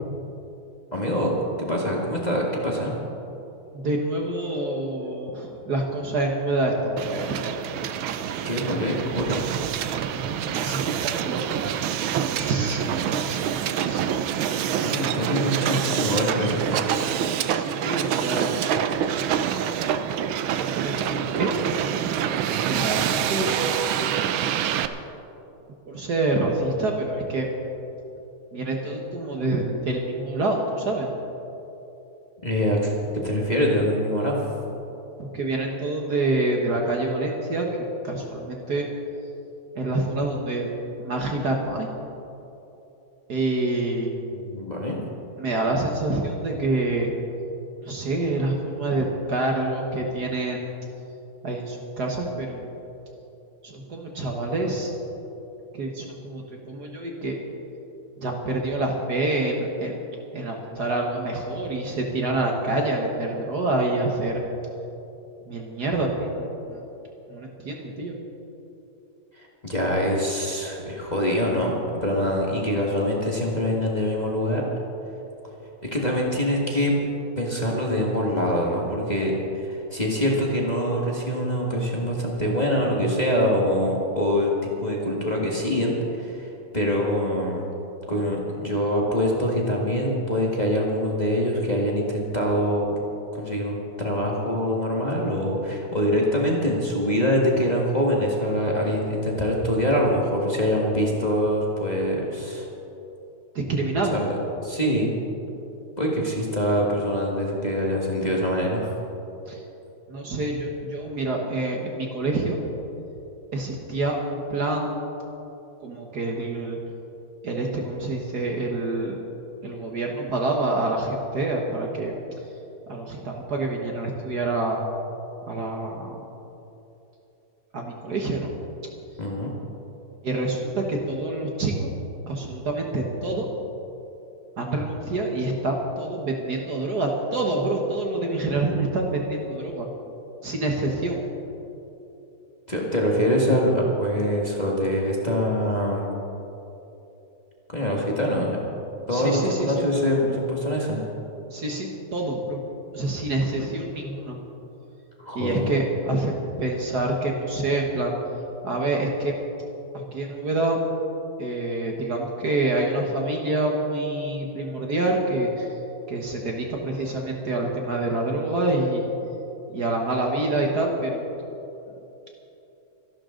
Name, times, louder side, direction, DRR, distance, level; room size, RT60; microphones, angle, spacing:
voice 1, 0.9-2.9 8.4-9.5 14.8-16.6 32.4-32.9 33.2-34.4 44.3-45.0 69.4-74.6 75.8-76.9 77.4-87.7 88.1-93.0 93.3-102.7 104.1-105.1 106.0-108.9 129.2-129.5 142.7-146.1 147.7-148.6 149.1-151.0 155.2-155.7, equal, 20° left, -3 dB, 1.7 m, -24 dB
voice 2, 3.7-7.6 10.1-11.7 12.1-14.1 17.5-18.5 20.5-21.5 22.5-23.5 23.9-24.0 24.6-24.7 25.9-27.5 28.5-31.1 35.2-37.7 38.0-38.9 39.8-40.7 41.0-41.9 43.3-44.1 45.4-47.1 47.8-50.6 51.4-52.7 53.6-54.9 55.7-57.4 58.2-60.0 60.3-64.4 65.5-66.8 67.3-68.1 103.6-104.2 109.5-109.6 110.1-112.6 113.5-114.9 115.8-116.8 117.4-119.2 119.6-122.1 122.9-124.8 125.5-126.1 127.7-128.5 130.2-131.9 132.3-133.5 134.6-139.9 140.4-141.2 149.1-149.9 151.5-152.6 152.9-154.4 155.3-158.1 158.6-159.3 159.9-160.8 161.4-165.7 166.1-169.1 169.7-171.3, right 2 dB, 50° right, 1 dB, 1.8 m, -27 dB
Hiss, 7.0-24.9, right 9 dB, 75° right, 1.5 m, -26 dB
25.5 x 11.5 x 3.9 m, 3.0 s
omnidirectional pair, 2.4 m